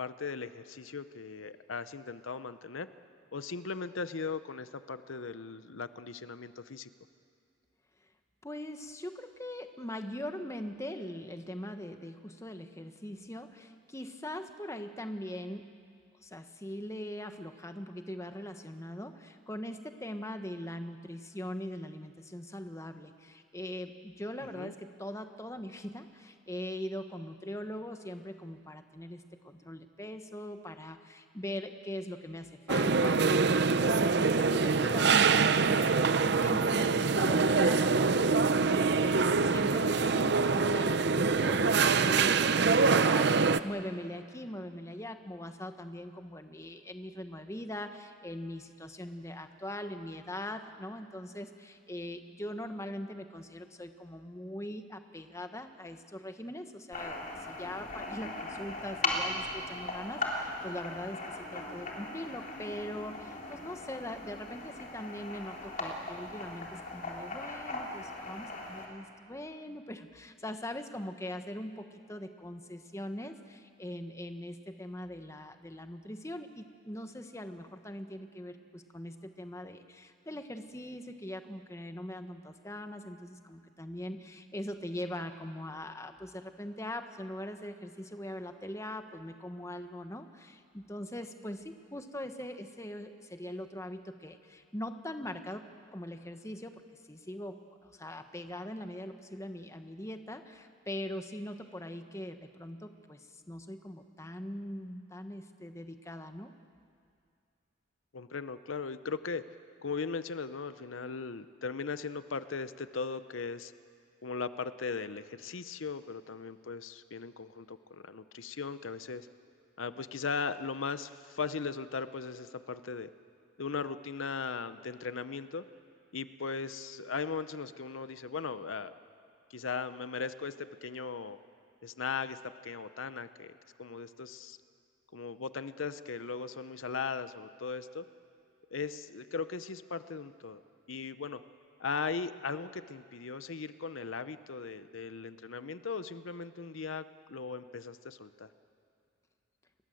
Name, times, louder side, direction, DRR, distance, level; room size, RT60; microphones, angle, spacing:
voice 1, 0.0-2.9 3.3-6.9 24.4-24.7 108.1-109.4 109.8-113.7 114.2-119.3 119.8-123.1 123.6-125.6 126.1-128.9 129.5-131.4 131.8-133.5 133.8-134.6 135.1-138.1 138.7-140.6 140.9-141.4 141.8-148.5, left 5 dB, 90° left, 13 dB, 0.8 m, -38 dB
voice 2, 8.4-15.8 16.2-57.2 57.5-106.5, left 1 dB, 15° left, 7 dB, 1.2 m, -41 dB
sound 1, 32.7-43.6, right 4 dB, 60° right, 0.7 m, -25 dB
sound 2, 56.9-68.9, left 2 dB, 40° left, 3.6 m, -38 dB
29.0 x 21.5 x 7.8 m, 2.3 s
head